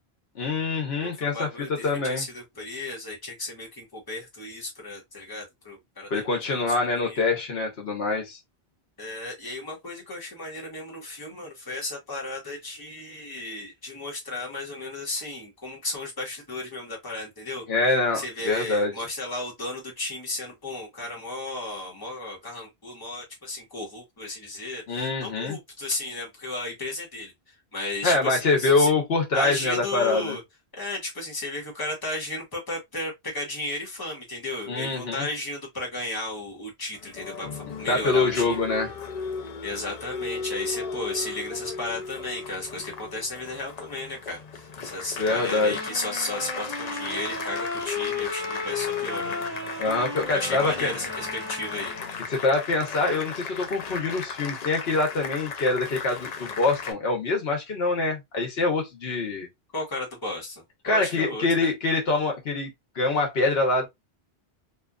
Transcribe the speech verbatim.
Uhum, tem essa fita dele tinha também. sido preso, aí tinha que ser meio que encoberto isso pra, tá ligado? Pro cara Pra dar ele continuar, importância né, no ali. teste, né, tudo mais. É, e aí uma coisa que eu achei maneira mesmo no filme, mano, foi essa parada de, de mostrar mais ou menos assim, como que são os bastidores mesmo da parada, entendeu? É, não, Você vê, verdade. mostra lá o dono do time sendo, pô, um cara mó, mó carrancudo, mó, tipo assim, corrupto, por assim dizer. Não Uhum. corrupto, assim, né, porque a empresa é dele. Mas, É, tipo mas assim, você vê se- o por trás, né, da parada. agindo... É, tipo assim, você vê que o cara tá agindo pra, pra- pra pegar dinheiro e fama, entendeu? Ele não tá Uhum. agindo pra ganhar o, o título, entendeu? Pra pra Tá melhorar o pelo jogo, time. né? Exatamente. Aí você, pô, se liga nessas paradas também, cara. As coisas que acontecem na vida real também, né, cara? Essas galera aí Verdade. que só, só se porta com dinheiro e caga pro time, e o time vai só piorando. Ah, que eu Eu cara, achei tava maneiro essa perspectiva aí. E você para pensar, eu não sei se eu tô confundindo os filmes. Tem aquele lá também, que era daquele cara do, do Boston. É o mesmo? Acho que não, né? Aí esse é outro de. Qual o cara do Boston? Eu Cara, acho que é que, que, outro, ele, cara. que ele toma. Que ele ganha uma pedra lá.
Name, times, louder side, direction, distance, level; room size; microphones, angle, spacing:
voice 1, 0.3-2.2 6.1-8.4 17.7-19.1 24.9-25.6 28.0-30.4 34.7-35.3 37.7-38.9 45.2-45.8 49.8-50.9 52.3-59.5 60.8-63.9, left 3 dB, 75° left, 1.1 m, -25 dB
voice 2, 1.0-6.6 7.0-7.2 9.0-17.7 18.1-27.3 27.7-28.9 29.3-30.4 30.8-38.6 39.6-49.5 50.3-51.9 59.7-61.7, left 2 dB, 20° left, 1.1 m, -34 dB
Applause, 36.9-56.9, left 5 dB, 50° left, 0.5 m, -36 dB
sound 1, 45.4-52.2, left 3 dB, 10° right, 1.4 m, -34 dB
2.8 x 2.4 x 2.3 m
omnidirectional pair, 1.1 m